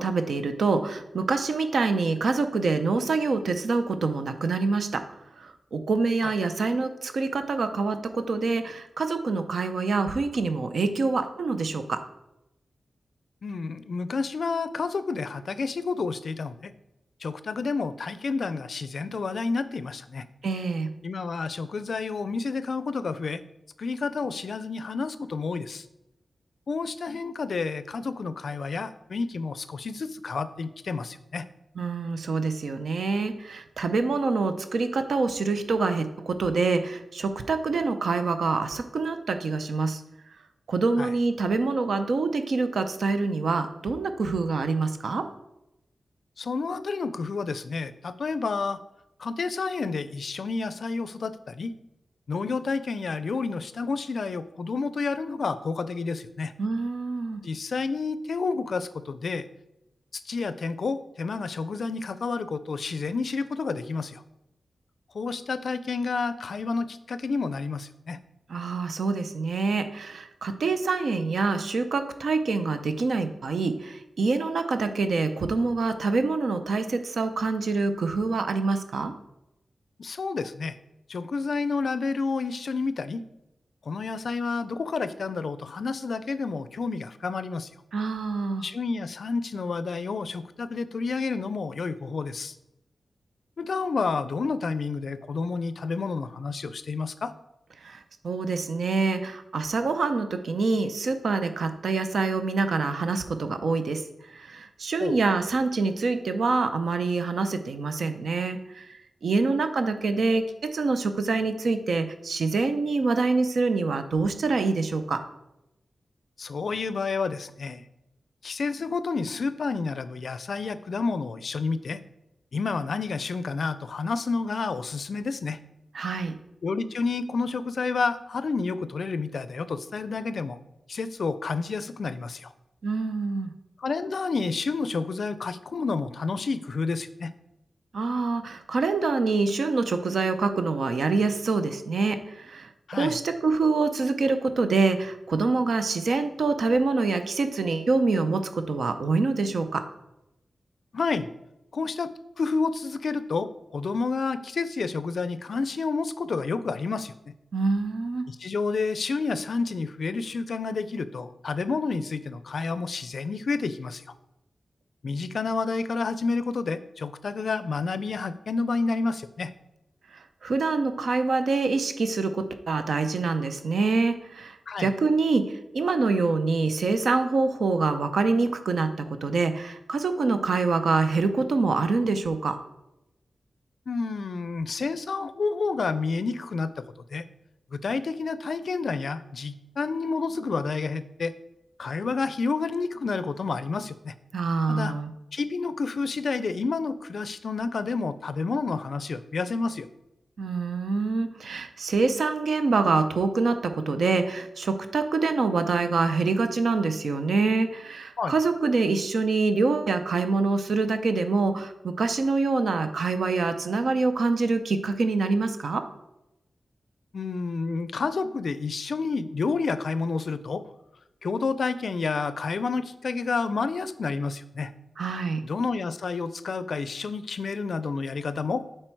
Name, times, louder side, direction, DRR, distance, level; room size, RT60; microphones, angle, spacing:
voice 1, 0.0-5.0 5.4-12.0 20.4-20.9 31.8-40.0 40.7-45.3 56.6-57.4 68.5-79.1 87.9-88.7 97.8-104.0 104.3-115.2 125.9-126.4 132.8-133.5 137.9-149.8 157.5-158.3 170.4-182.6 194.3-195.1 200.4-215.8 225.0-225.4, right 4 dB, 70° right, 9 dB, 0.6 m, -26 dB
voice 2, 13.4-16.7 17.2-20.2 21.0-23.4 23.8-25.8 26.7-31.5 41.0-41.1 46.4-48.8 49.2-51.7 52.3-56.5 57.4-59.5 60.1-64.2 65.1-68.2 80.0-80.8 81.1-83.2 83.9-87.7 88.6-92.5 93.6-97.3 105.0-105.2 116.4-117.8 118.4-122.0 122.5-125.6 126.6-130.6 130.9-132.5 133.8-137.3 142.9-143.2 150.9-151.3 151.7-152.1 152.4-157.1 158.3-164.0 165.0-169.5 174.7-174.9 183.9-186.8 187.1-187.2 187.7-191.3 191.8-194.1 194.7-194.9 195.3-199.9 208.2-208.3 217.1-220.6 221.2-224.7 225.4-228.6, left 4 dB, 60° left, 13 dB, 0.4 m, -30 dB
7.6 x 4.5 x 4.6 m, 0.90 s
wide cardioid pair, 140°, 0 cm